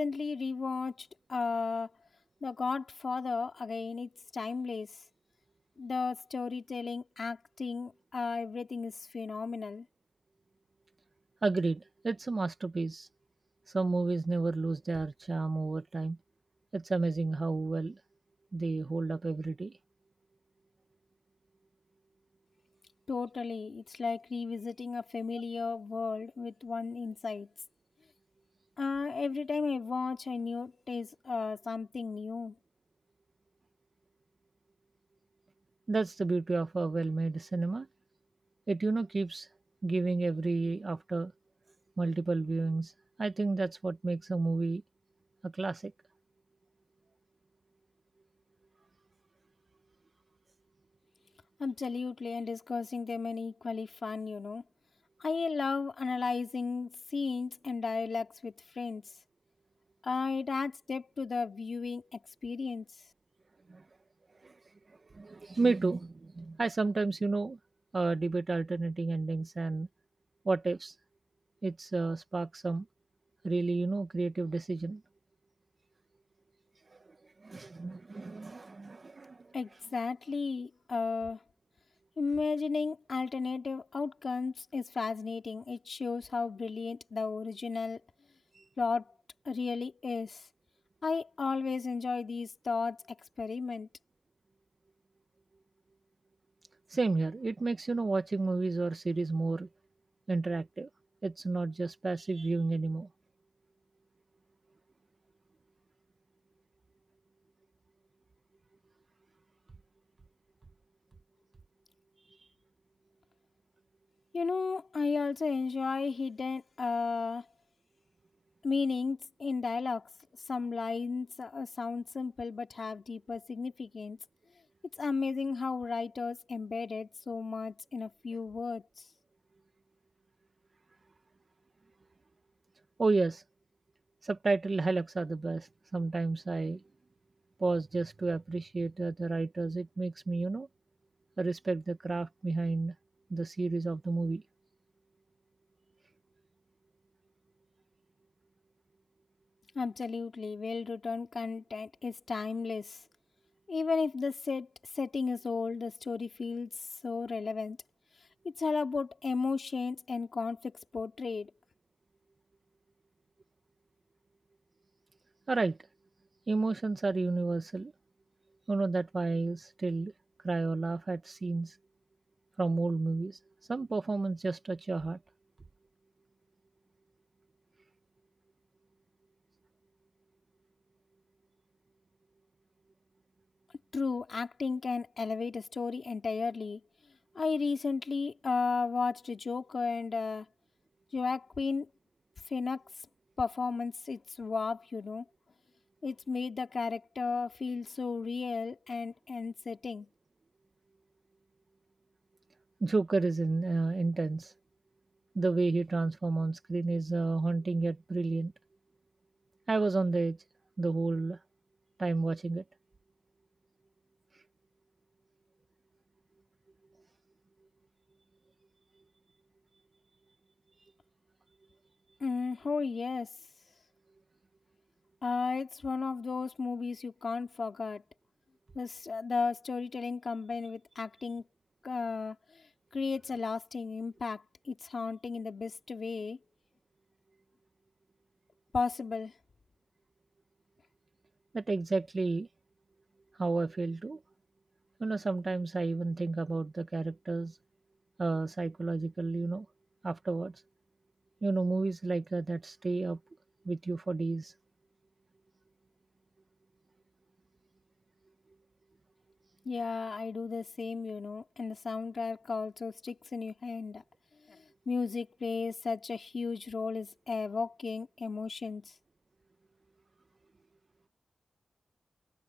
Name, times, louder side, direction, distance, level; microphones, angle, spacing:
voice 1, 0.0-1.9 2.4-5.0 5.8-9.8 23.1-27.5 28.8-32.5 51.6-54.6 55.2-59.1 60.0-62.9 79.5-81.4 82.2-88.0 88.8-89.1 89.4-90.5 91.0-93.9 114.3-117.4 118.6-120.1 120.5-124.2 125.0-129.0 149.7-153.0 153.7-157.8 158.4-161.5 183.9-186.8 187.3-190.5 191.1-191.9 192.5-192.8 193.4-195.2 196.0-200.1 222.2-223.3 225.2-228.0 228.7-231.4 231.8-232.4 232.9-236.4 238.7-239.3 259.6-264.0 264.5-268.9, left 4 dB, 50° left, 2.7 m, -34 dB
voice 2, 11.4-13.1 13.7-16.2 16.7-18.0 18.5-19.8 35.9-37.9 38.7-39.5 39.8-41.3 42.0-42.9 43.2-44.8 45.4-45.9 63.7-63.8 64.4-64.5 65.1-67.6 67.9-69.9 70.4-71.0 71.6-72.9 73.4-75.0 76.9-77.0 77.4-79.5 88.5-88.7 96.9-99.7 100.3-100.9 101.2-103.1 133.0-133.4 134.2-136.8 137.6-140.7 141.4-142.9 143.3-144.4 165.5-165.8 166.5-167.9 168.7-170.1 170.4-171.8 172.6-173.4 173.7-175.2 202.8-204.5 205.3-208.5 209.7-210.4 210.8-211.4 212.0-212.6 241.5-242.5 243.3-244.2 245.0-247.6 248.2-249.7 250.0-250.6 251.4-253.2 253.6-254.5, right 3 dB, 40° right, 1.0 m, -31 dB
wide cardioid pair, 115°, 0 cm